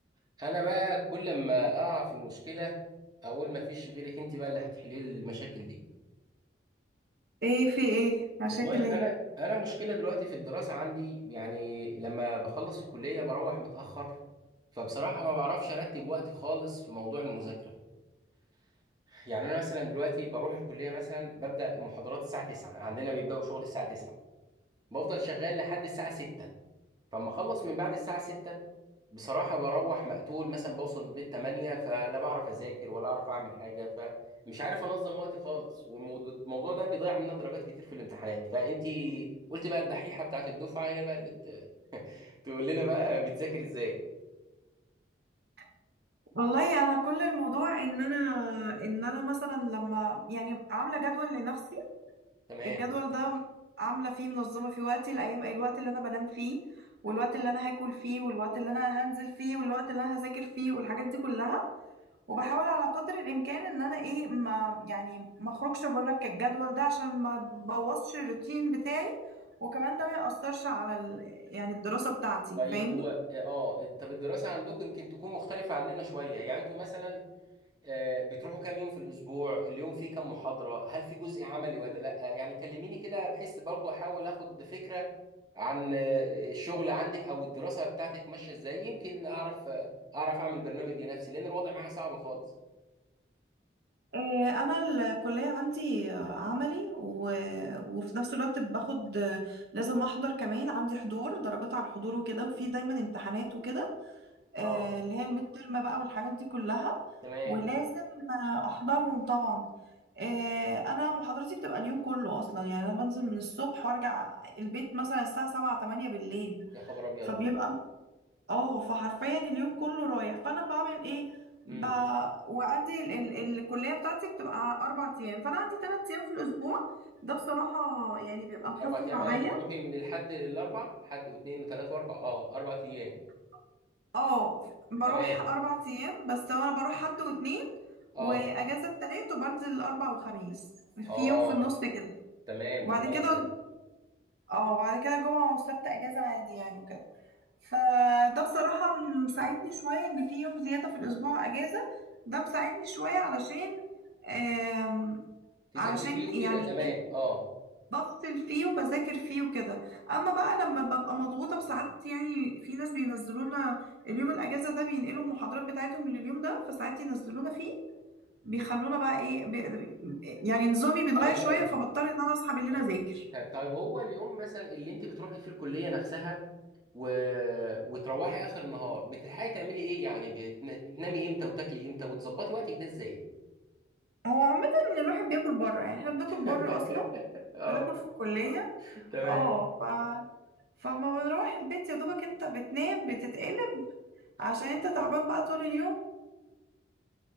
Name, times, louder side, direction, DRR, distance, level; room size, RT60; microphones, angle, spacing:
voice 1, 0.4-2.8 3.2-5.8 8.5-14.1 14.7-17.7 19.1-24.1 24.9-26.5 27.1-28.6 29.1-34.2 34.5-41.6 41.9-44.0 52.5-52.8 72.6-77.2 77.8-85.1 85.5-89.9 90.1-92.4 104.6-104.8 107.2-107.6 116.7-117.3 121.7-121.9 128.8-133.1 135.1-135.3 138.1-138.4 141.0-141.6 142.5-143.4 155.7-157.4 171.2-171.6 172.7-172.8 173.3-176.4 176.9-183.2 186.4-187.2 187.5-187.9 188.8-189.5, right 1 dB, 20° right, -2 dB, 1.3 m, -35 dB
voice 2, 7.4-9.0 46.3-51.8 52.6-53.4 53.8-56.6 57.0-61.6 62.3-69.1 69.6-73.0 94.1-103.9 104.5-106.9 107.5-109.6 110.2-116.6 117.2-117.8 118.5-121.2 121.7-126.8 127.2-129.6 134.1-134.5 134.9-137.7 138.2-140.6 141.0-142.1 142.8-143.5 144.5-147.0 147.6-151.8 152.3-153.8 154.2-155.2 155.7-156.9 157.9-163.8 164.0-167.7 168.4-173.2 184.2-187.0 187.7-187.9 188.2-188.7 188.9-190.2 190.8-193.8 194.4-195.9, right 2 dB, 60° right, 1 dB, 0.8 m, -32 dB
7.8 x 3.3 x 5.0 m, 1.1 s
head